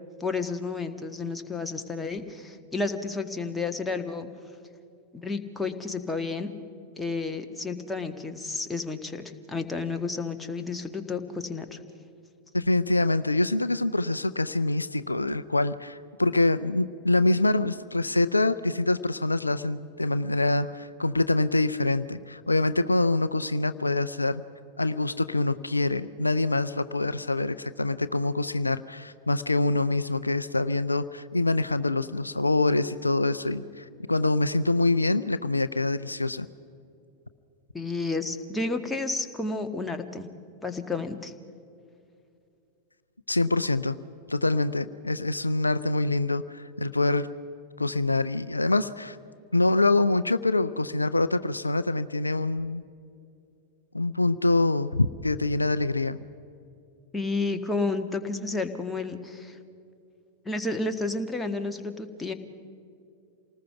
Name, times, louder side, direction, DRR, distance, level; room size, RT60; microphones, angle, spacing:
voice 1, 0.2-4.3 5.1-6.5 7.0-11.8 37.7-40.3 40.6-41.3 57.1-59.6 60.4-62.3, left 3 dB, 10° left, 5 dB, 1.5 m, -31 dB
voice 2, 12.5-24.4 24.8-36.5 43.3-44.0 44.3-47.3 47.8-49.2 49.5-52.8 53.9-56.2, left 2 dB, 80° left, 14 dB, 0.5 m, -25 dB
28.0 x 19.5 x 5.8 m, 2.5 s
figure-of-eight pair, 90°, 0 cm